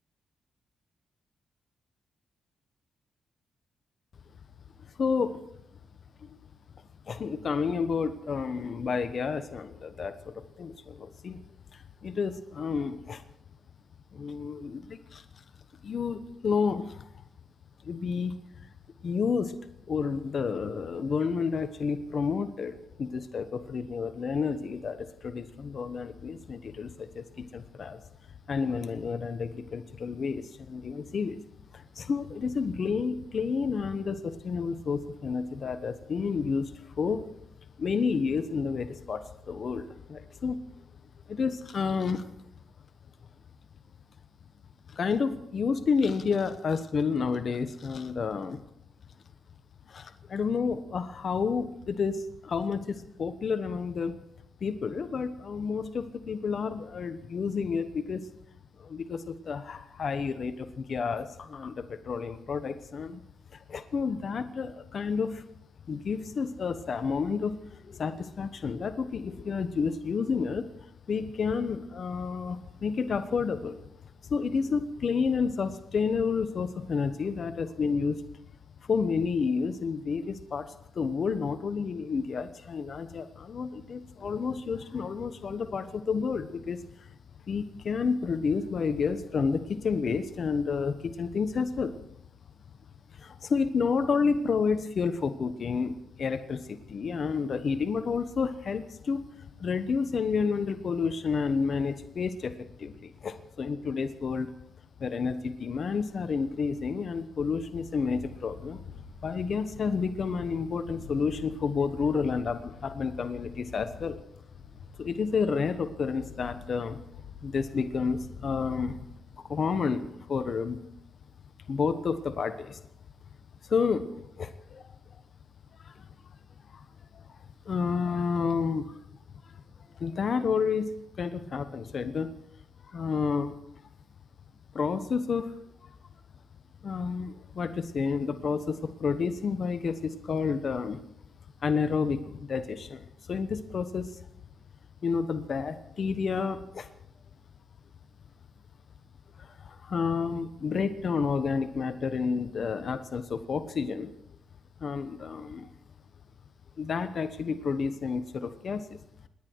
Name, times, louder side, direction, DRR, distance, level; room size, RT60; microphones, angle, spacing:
voice 1, 5.0-5.4 6.2-6.3 7.1-11.4 11.7-13.2 14.1-15.2 15.8-17.1 17.8-18.3 19.0-19.5 19.9-28.0 28.5-31.4 31.7-36.7 37.0-37.2 37.8-40.6 41.3-42.2 44.9-48.6 49.9-54.2 54.6-58.2 58.8-63.2 63.5-65.4 65.9-70.7 71.1-73.8 74.3-78.2 78.8-80.7 80.9-86.8 87.5-91.9 93.2-99.3 99.6-104.5 105.0-108.8 109.2-114.2 115.0-117.0 117.4-119.0 119.4-120.8 121.7-122.8 123.7-124.1 124.4-124.8 125.8-126.1 126.7-126.9 127.1-127.2 127.6-128.9 130.0-130.9 131.2-132.3 132.9-133.6 134.7-135.5 136.8-141.0 141.6-144.2 145.0-146.9 149.4-154.1 154.8-155.7 156.8-159.0, left 5 dB, 55° left, 9 dB, 1.2 m, -30 dB
sound 1, 106.1-119.2, left 6 dB, 75° left, 5.6 m, -47 dB
26.5 x 10.0 x 4.7 m, 0.76 s
cardioid pair, 80°, 0 cm